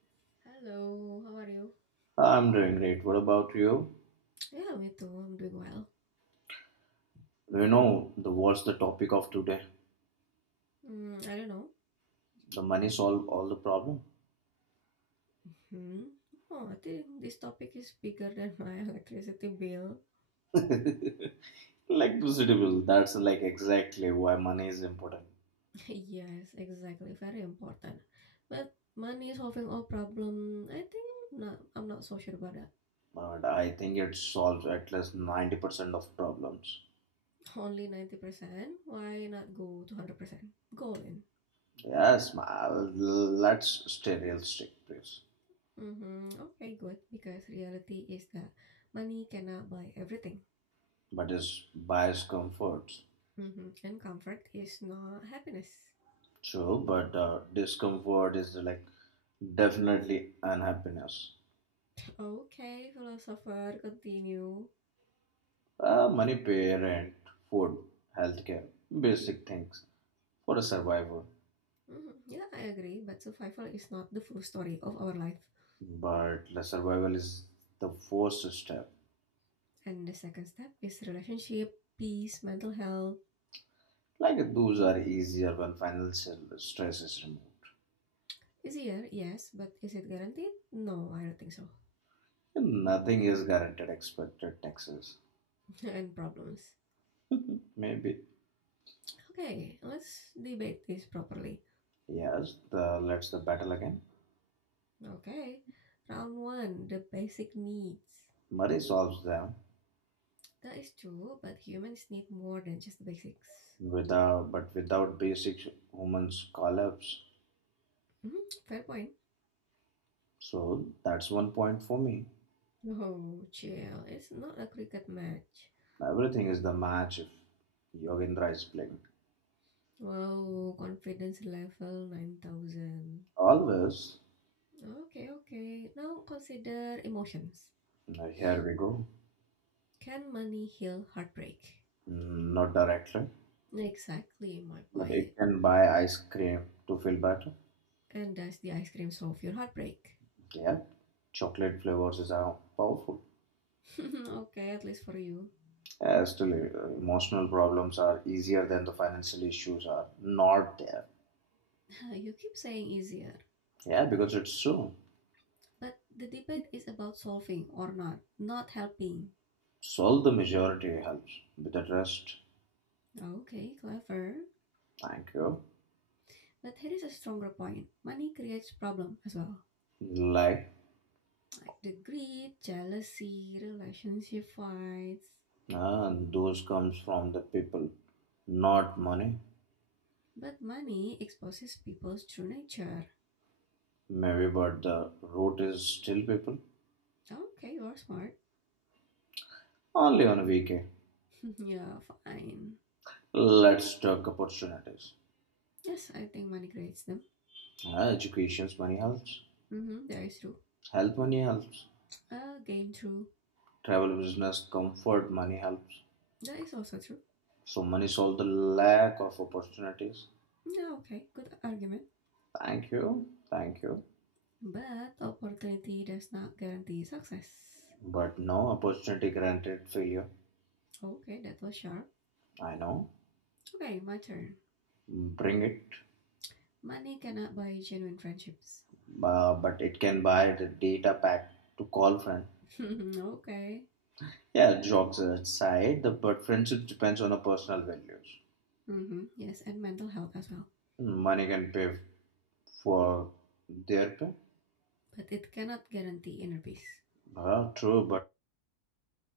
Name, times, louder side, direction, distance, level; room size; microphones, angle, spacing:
voice 1, 0.4-1.7 4.5-5.9 10.8-11.7 15.4-16.1 16.5-20.0 25.7-28.7 29.0-32.7 37.4-41.2 45.8-50.4 53.4-55.8 62.0-64.7 71.9-75.3 79.8-81.7 82.0-83.2 88.6-91.7 95.7-96.7 99.2-101.6 105.0-105.6 106.1-108.0 110.6-113.7 118.2-119.1 122.8-125.7 130.0-133.3 134.7-137.6 138.3-138.5 140.0-141.8 143.7-145.2 148.1-150.1 153.8-155.5 161.9-163.3 165.8-169.3 173.1-174.5 176.3-179.6 181.5-185.2 190.4-193.1 197.2-198.3 201.3-202.8 205.8-207.2 209.7-210.6 212.3-213.3 216.4-217.2 220.6-222.0 224.6-227.8 231.0-232.0 233.7-234.6 236.8-238.8 242.7-243.9 248.9-250.7 255.1-257.0, left 1 dB, 10° right, 1.0 m, -42 dB
voice 2, 2.2-4.0 6.5-6.7 7.5-9.7 12.5-14.0 20.5-25.2 33.1-36.9 41.8-45.2 51.1-53.0 56.4-58.8 59.4-61.3 65.8-67.1 67.5-67.9 68.1-69.8 70.5-71.3 75.8-77.4 77.8-78.9 84.2-87.4 92.5-95.1 97.3-98.2 102.1-104.0 108.5-109.5 113.8-117.3 120.4-122.3 126.0-127.3 127.9-129.0 133.4-134.2 138.1-139.1 142.1-143.3 144.9-147.6 150.5-150.9 151.3-153.2 156.0-161.0 163.9-165.0 169.8-172.4 175.0-175.6 180.0-180.7 185.7-187.9 188.5-189.4 194.1-196.6 199.4-199.6 199.9-200.9 203.1-205.1 207.5-209.4 210.9-211.9 213.8-216.0 217.7-220.3 222.5-224.0 228.0-230.3 232.6-233.1 235.1-236.0 239.1-242.5 244.2-248.4 251.0-252.0 252.7-253.3 253.7-254.4 257.3-258.2, right 6 dB, 85° right, 0.5 m, -30 dB
3.4 x 2.8 x 4.2 m
omnidirectional pair, 1.6 m